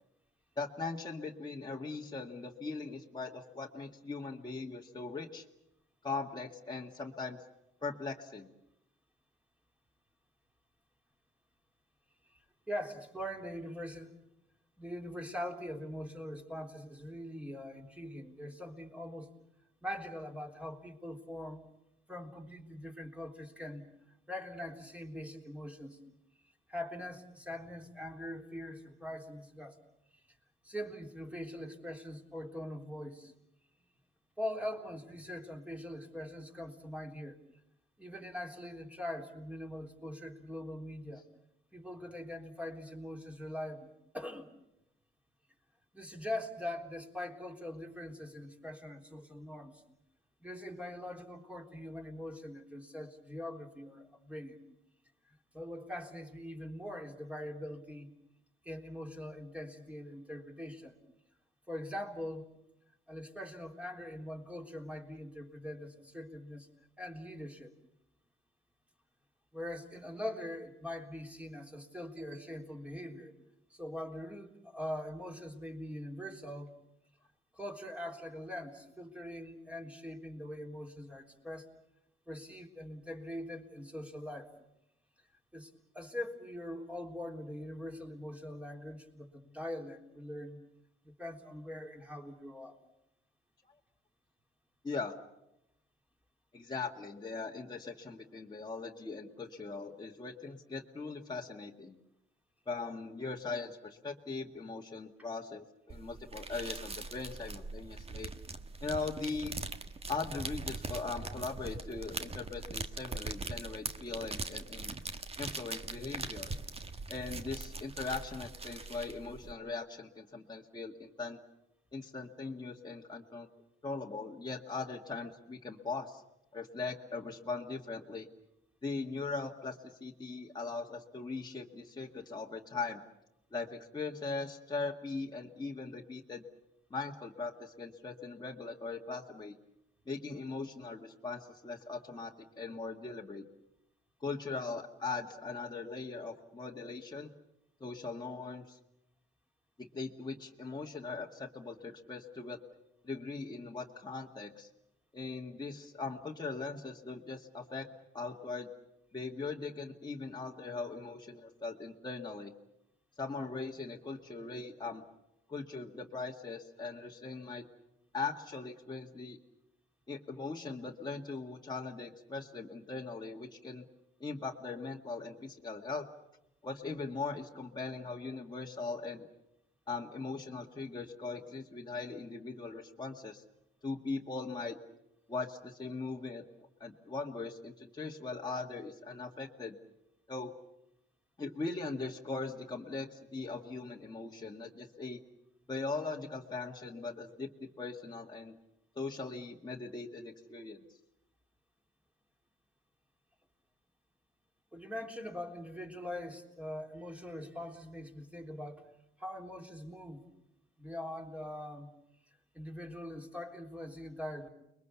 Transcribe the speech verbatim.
That tension between a reason and the feeling is part of what makes human behavior so rich, complex, and sometimes perplexing. Yes, exploring the universal, the universality of emotional responses is really uh, intriguing. There's something almost magical about how people form from completely different cultures can recognize the same basic emotions: happiness, sadness, anger, fear, surprise, and disgust, simply through facial expressions or tone of voice. Paul Elkman's research on facial expressions comes to mind here. Even in isolated tribes with minimal exposure to global media, people could identify these emotions reliably. This suggests that despite cultural differences in expression and social norms, there's a biological core to human emotion that transcends geography or upbringing. But what fascinates me even more is the variability in emotional intensity and interpretation. For example, an expression of anger in one culture might be interpreted as assertiveness and leadership, whereas in another it might be seen as hostility or shameful behavior. So while the root uh, emotions may be universal, culture acts like a lens, filtering and shaping the way emotions are expressed, perceived, and integrated in social life. It's as if we are all born with a universal emotional language, but the dialect we learn depends on where and how we grow up. Yeah, exactly. The intersection between biology and cultural is where things get truly fascinating. From neuroscience perspective, emotion process in multiple areas of the brain simultaneously. You know, the how the regions co- um, collaborate to interpret the stimuli, generate feelings, and in, influence behavior. And this interaction explains why emotional reaction can sometimes feel intan- instantaneous and uncontrollable, yet other times we can pause, reflect, or respond differently. The neural plasticity allows us to reshape these circuits over time. Life experiences, therapy, and even repeated mindful practice can strengthen regulatory pathway, making emotional responses less automatic and more deliberate. Cultural adds another layer of modulation. Social norms dictate which emotions are acceptable to express to what degree in what context. In this um, cultural lenses don't just affect outward behavior, they can even alter how emotions are felt internally. Someone raised in a culture ra- um culture the prices and restraint might actually experience the e- emotion but learn to channel and express them internally, which can impact their mental and physical health. What's even more is compelling how universal and um, emotional triggers coexist with highly individual responses. Two people might watch the same movie at, at one burst into tears while other is unaffected. So it really underscores the complexity of human emotion, not just a biological function, but a deeply personal and socially meditated experience. What you mentioned about individualized uh, emotional responses makes me think about how emotions move beyond um, individual and start influencing entire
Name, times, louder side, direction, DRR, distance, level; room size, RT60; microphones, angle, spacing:
voice 1, 0.6-5.4 6.0-7.4 7.8-8.5 94.8-95.1 96.5-102.0 102.7-108.3 108.8-109.5 110.1-115.0 115.4-116.5 117.1-121.4 121.9-123.5 123.8-126.2 126.5-128.3 128.8-133.0 133.5-136.4 136.9-139.5 140.1-143.4 144.2-147.3 147.8-148.8 149.8-152.6 153.0-154.7 155.1-157.9 158.1-158.7 159.1-162.5 163.2-165.0 165.5-167.6 168.1-169.4 170.1-173.8 174.2-176.1 176.6-179.3 179.9-183.4 183.8-184.8 185.3-186.4 186.8-189.8 190.3-190.5 191.4-195.2 195.7-198.5 199.0-200.8, left 4 dB, 20° left, -1 dB, 2.0 m, -40 dB
voice 2, 12.7-14.2 14.8-19.3 19.8-21.7 22.1-23.9 24.3-26.0 26.7-29.8 30.3-30.4 30.6-33.3 34.4-37.4 38.0-41.2 41.7-43.9 44.1-44.5 45.9-49.8 50.4-54.6 55.3-58.1 58.6-61.0 61.7-62.5 63.1-66.7 67.0-67.7 69.5-73.3 73.7-76.8 77.5-81.7 82.3-84.5 85.5-90.6 91.0-92.8 204.7-208.8 209.2-210.3 210.8-211.9 212.5-214.5, left 1 dB, 5° right, 2 dB, 3.8 m, -42 dB
sound 1, 105.9-119.5, right 3 dB, 30° right, 1.5 m, -42 dB
29.5 x 22.0 x 7.1 m, 0.86 s
cardioid pair, 90°, 20 cm